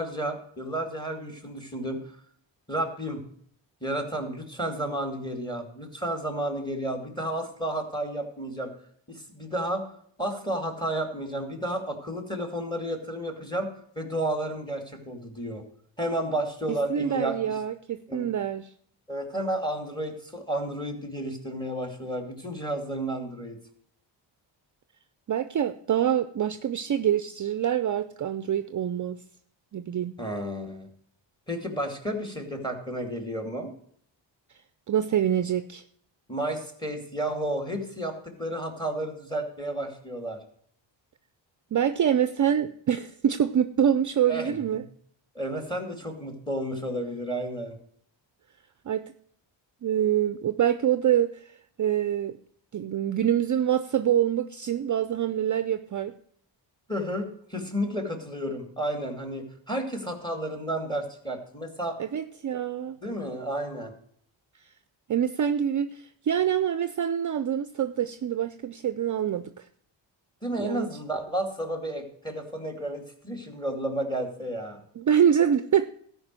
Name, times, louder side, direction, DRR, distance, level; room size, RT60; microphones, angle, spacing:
voice 1, 0.0-2.1 2.7-3.2 3.8-8.7 9.1-9.8 10.2-13.7 14.0-15.6 16.0-17.6 18.1-18.3 19.1-23.6 30.2-30.9 31.5-33.7 36.3-40.4 44.3-44.8 45.3-47.8 56.9-62.0 63.0-63.9 70.4-74.8, right 1 dB, 10° left, 5 dB, 2.4 m, -32 dB
voice 2, 16.9-18.7 25.3-29.2 29.7-30.2 34.9-35.8 41.7-44.8 48.9-49.1 49.8-51.4 51.8-52.4 52.7-56.1 62.0-63.0 65.1-69.7 70.6-70.9 75.0-75.9, right 9 dB, 40° right, 12 dB, 0.5 m, -25 dB
13.0 x 5.2 x 7.5 m, 0.63 s
cardioid pair, 95°, 47 cm